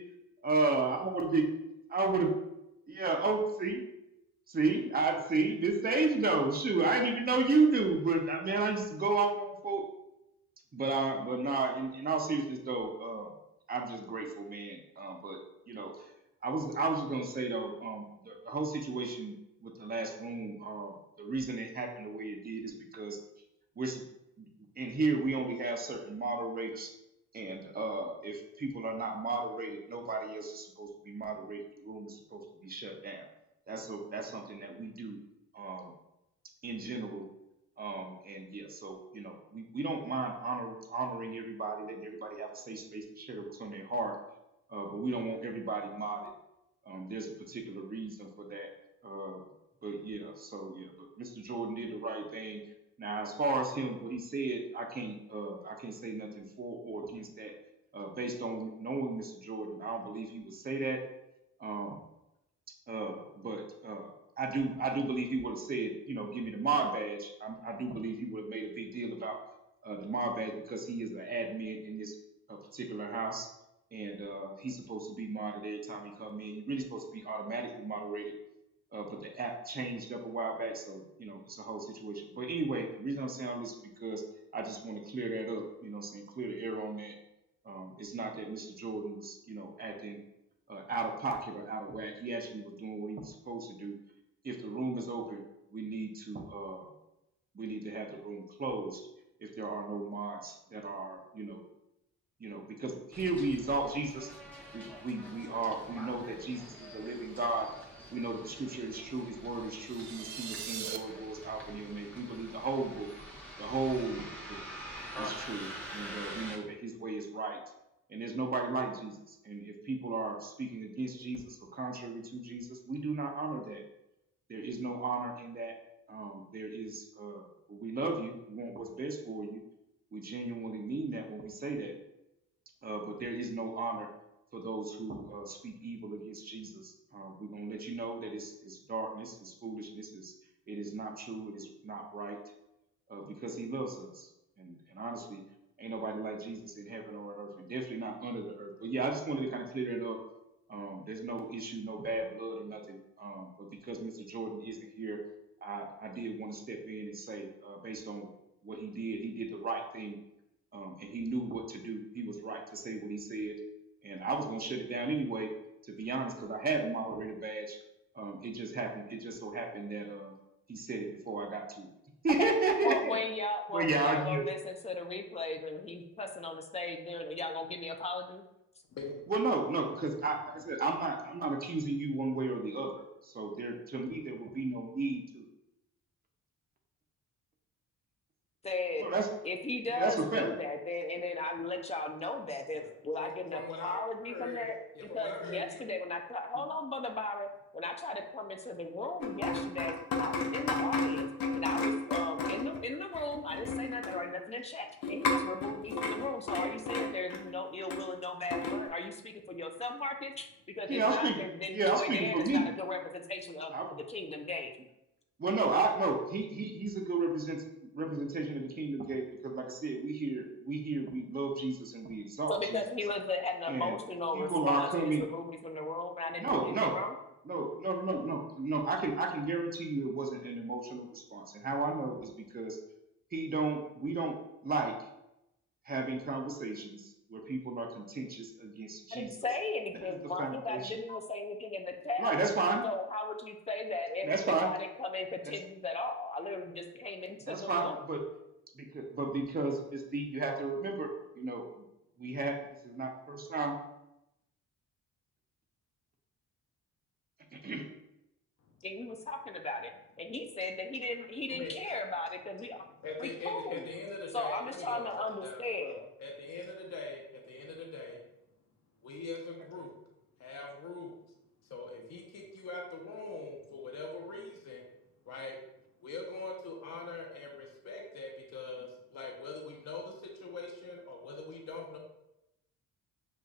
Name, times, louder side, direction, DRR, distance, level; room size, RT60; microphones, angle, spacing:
voice 1, 0.4-1.5 1.9-2.3 2.9-3.8 4.5-9.8 10.7-13.3 13.7-15.4 15.7-16.0 16.4-19.4 19.6-23.2 23.8-24.0 24.4-24.5 24.8-26.9 27.3-33.2 33.7-35.2 35.5-35.9 36.6-37.3 37.8-44.1 44.7-46.3 46.9-48.7 49.0-49.4 49.8-52.6 53.0-57.5 57.9-61.0 61.6-62.0 62.9-69.4 69.8-72.1 72.5-73.5 73.9-78.3 78.9-83.7 84.0-84.2 84.5-87.2 87.7-90.2 90.7-94.0 94.4-95.4 95.7-96.9 97.5-99.0 99.4-101.6 102.4-104.3 104.7-107.7 108.1-113.1 113.6-114.6 115.2-117.6 118.1-119.2 119.4-123.8 124.5-125.7 126.1-129.6 130.1-131.9 132.8-134.1 134.5-140.3 140.7-142.4 143.1-144.3 144.6-145.4 145.8-150.2 150.7-155.2 155.6-158.3 158.6-160.2 160.7-163.6 164.0-165.5 165.9-167.8 168.1-170.3 170.7-171.9 172.2-173.2 173.7-174.4 179.3-185.4 189.0-189.3 189.9-190.5 210.9-211.4 211.7-212.7 213.7-213.9 215.4-217.6 217.9-222.8 223.7-224.0 224.3-225.3 226.4-226.9 227.4-232.8 233.3-234.4 234.6-235.0 235.9-239.4 240.0-241.0 242.2-242.8 244.2-244.7 245.4-245.5 247.5-248.2 248.8-251.1 251.4-251.9 252.2-252.6 252.8-253.8 257.5-257.9, right 3 dB, 30° right, 2 dB, 0.8 m, -35 dB
Bus, 103.1-116.5, equal, 5° left, 1.0 m, -46 dB
sound 1, 109.8-111.0, right 9 dB, 60° right, 0.5 m, -40 dB
voice 2, 172.8-178.4 188.6-189.1 189.4-194.7 195.1-197.5 197.7-199.9 200.2-201.3 201.5-210.5 210.8-214.7 222.5-227.1 239.1-242.3 242.8-248.0 258.8-259.9 260.2-262.8 263.2-263.8 264.3-266.1, left 2 dB, 20° left, 5 dB, 0.5 m, -37 dB
voice 3, 178.9-179.2 190.3-190.6 192.7-192.9 193.2-195.8 261.5-261.8 263.0-265.1 265.4-268.2 269.0-269.9 270.4-271.2 271.7-274.9 275.3-275.6 276.0-282.0, left 3 dB, 55° left, 1 dB, 0.8 m, -42 dB
sound 2, 199.2-202.8 203.1-204.2 205.0-208.0 208.5-208.8, left 3 dB, 85° left, 0.7 m, -33 dB
6.2 x 2.5 x 2.4 m, 0.86 s
cardioid pair, 75°, 32 cm